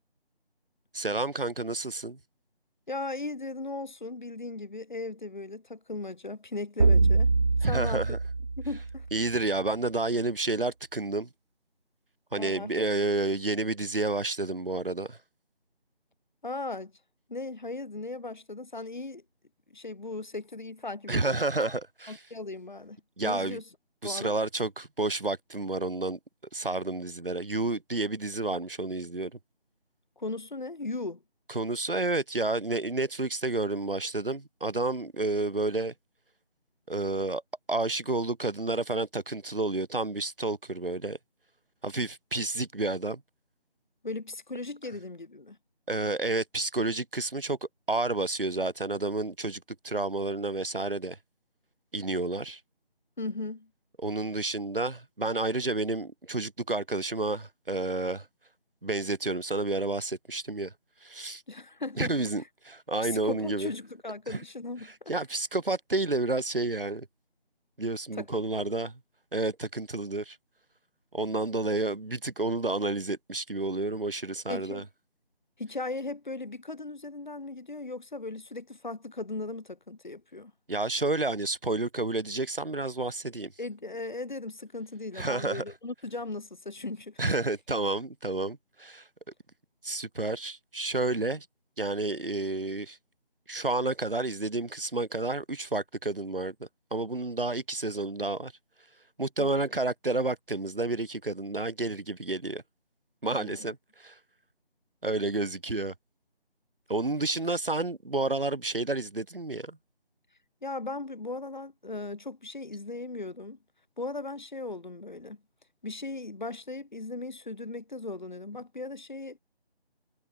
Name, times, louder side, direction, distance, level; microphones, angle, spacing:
voice 1, 0.9-2.2 7.6-8.2 9.1-11.3 12.3-15.2 21.1-22.2 23.2-23.6 24.0-26.2 26.5-29.3 31.5-35.9 36.9-37.4 37.7-41.2 41.8-43.2 45.9-47.6 47.9-51.2 51.9-52.6 54.0-58.3 58.8-60.7 61.0-61.4 62.0-63.7 64.3-64.4 65.1-67.1 67.8-69.0 69.3-70.4 71.1-74.8 80.7-83.5 85.2-85.6 87.2-89.1 89.8-91.5 91.8-93.0 93.5-96.5 96.9-98.5 99.2-102.6 103.2-104.2 105.0-105.9 106.9-109.8, right 2 dB, 60° right, 5.6 m, -30 dB
voice 2, 2.9-7.3 7.7-8.2 8.6-9.1 12.4-12.7 16.4-16.9 17.3-19.2 19.7-21.4 22.1-23.6 24.0-24.3 30.2-31.2 44.0-45.6 53.2-53.7 61.5-62.1 63.0-65.1 68.1-68.3 68.6-68.7 74.5-74.9 75.6-80.5 83.6-87.2 99.4-99.6 103.3-103.7 110.6-113.6 114.0-115.4 115.8-119.4, left 2 dB, 45° left, 6.2 m, -37 dB
sound 1, 6.8-9.3, right 3 dB, 25° right, 3.1 m, -24 dB
figure-of-eight pair, 175°, 31 cm